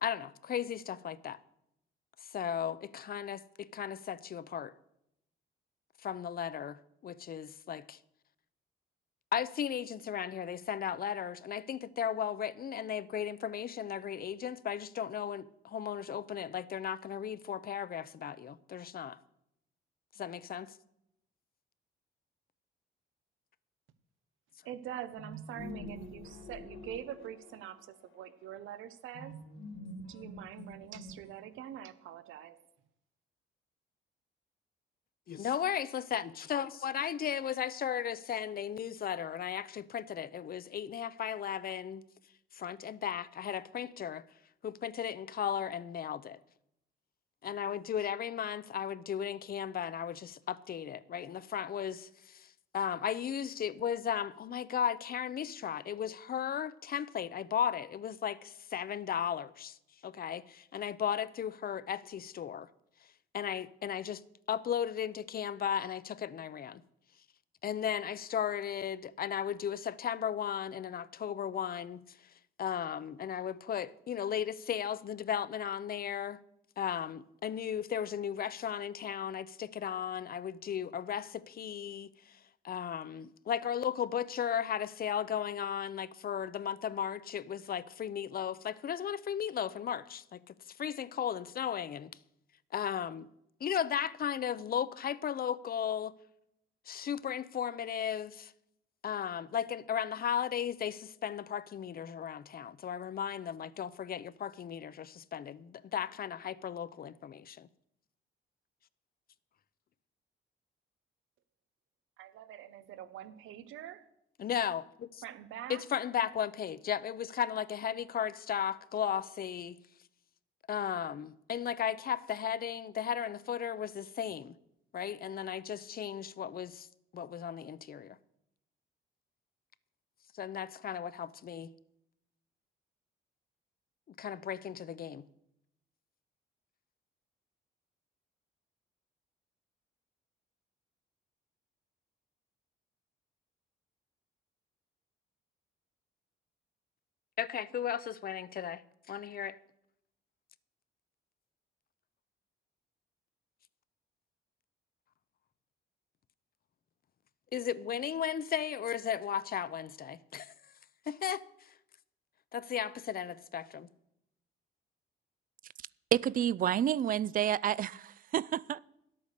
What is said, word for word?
I don't know, crazy stuff like that. So it kind of it kind of sets you apart from the letter, which is like I've seen agents around here, they send out letters, and I think that they're well written and they have great information, they're great agents, but I just don't know when homeowners open it, like they're not going to read four paragraphs about you. They're just not. Does that make sense? It does, and I'm sorry, Megan, you said you gave a brief synopsis of what your letter says. Do you mind running us through that again? I apologize. Yes. No worries, Lisette. So what I did was I started to send a newsletter, and I actually printed it. It was eight and a half by eleven, front and back. I had a printer who printed it in color and mailed it. And I would do it every month. I would do it in Canva, and I would just update it. Right in the front was, um, I used, it was, um, oh my God, Karen Mistrat. It was her template. I bought it. It was like seven dollars, okay? And I bought it through her Etsy store. And I and I just uploaded it into Canva, and I took it and I ran. And then I started, and I would do a September one and an October one. Um, and I would put, you know, latest sales and the development on there. Um, a new, if there was a new restaurant in town, I'd stick it on. I would do a recipe. Um, like our local butcher had a sale going on, like for the month of March, it was like free meatloaf. Like who doesn't want a free meatloaf in March? Like it's freezing cold and snowing and Um, you know, that kind of local, hyper local, super informative. Um, like in, around the holidays, they suspend the parking meters around town. So I remind them, like, don't forget your parking meters are suspended. Th- that kind of hyper local information. I love it. And is it a one pager? No, With front and back? it's front and back one page. Yep, it was kind of like a heavy cardstock, glossy. Um, and like I kept the heading, the header and the footer was the same, right? And then I just changed what was what was on the interior. So and that's kind of what helped me kind of break into the game. Okay, who else is winning today? Want to hear it? Is it winning Wednesday or is it watch out Wednesday? That's the opposite end of the spectrum. It could be Whining Wednesday. I,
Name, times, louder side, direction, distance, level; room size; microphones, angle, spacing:
voice 1, 0.0-1.4 2.2-4.7 6.0-8.0 9.3-19.2 20.2-20.8 35.3-42.0 42.5-44.2 44.6-46.4 47.4-59.8 60.0-62.7 63.3-64.2 64.5-66.8 67.6-72.2 72.6-76.4 76.8-82.4 82.6-92.1 92.7-93.3 93.6-96.1 96.9-98.5 99.0-107.7 114.4-115.2 115.7-119.8 120.7-124.5 124.9-126.9 127.1-128.2 130.3-131.7 134.2-135.3 147.4-148.8 149.1-149.6 157.5-160.5 161.1-161.7 162.5-163.9, left 9 dB, 50° left, 0.6 m, -35 dB
voice 2, 24.6-29.4 30.1-32.6 112.2-114.1 115.2-115.8, right 11 dB, 90° right, 0.9 m, -45 dB
sound 1, 25.2-27.7 29.1-31.6, left 1 dB, 80° left, 2.3 m, -46 dB
voice 3, 166.1-168.8, right 10 dB, 45° right, 0.4 m, -29 dB
11.5 x 8.6 x 6.6 m
cardioid pair, 90°, 20 cm